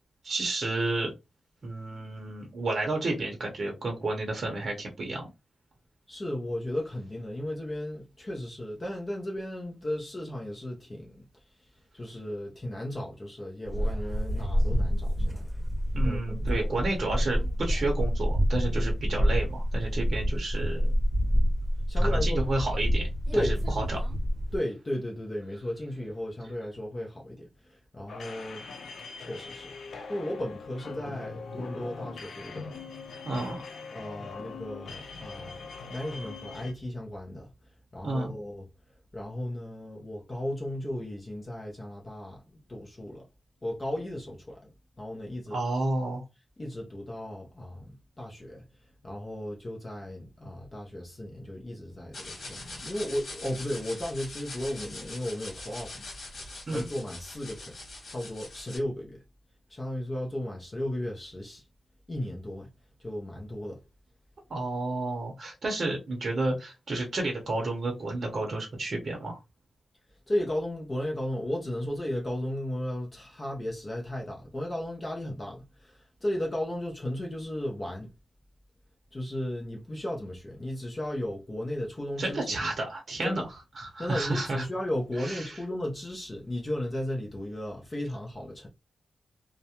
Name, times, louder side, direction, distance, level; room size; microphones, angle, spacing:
voice 1, 0.2-1.1 1.6-5.3 15.9-20.8 22.0-23.0 23.3-24.0 33.2-33.6 38.0-38.3 45.5-46.2 56.7-56.9 64.5-69.4 82.2-83.4 83.8-84.7 85.2-85.6, right 2 dB, 50° right, 0.7 m, -31 dB
voice 2, 6.1-11.2 11.9-15.4 16.0-16.7 21.9-22.5 23.3-23.6 24.5-28.7 29.2-29.8 30.1-32.9 33.3-33.5 33.9-35.6 35.9-37.5 37.9-38.7 39.1-43.3 43.6-44.6 45.0-45.6 46.6-48.6 49.0-55.9 56.7-57.7 58.1-59.2 59.7-61.6 62.1-62.7 63.0-63.8 70.3-78.1 79.1-82.7 83.2-83.5 84.0-88.7, left 1 dB, 25° left, 0.6 m, -35 dB
sound 1, 13.7-24.6, equal, 20° right, 0.9 m, -27 dB
sound 2, 28.1-36.7, left 4 dB, 85° left, 0.5 m, -42 dB
sound 3, 52.1-58.8, left 2 dB, 60° left, 1.3 m, -43 dB
2.4 x 2.1 x 2.8 m
wide cardioid pair, 140°, 0 cm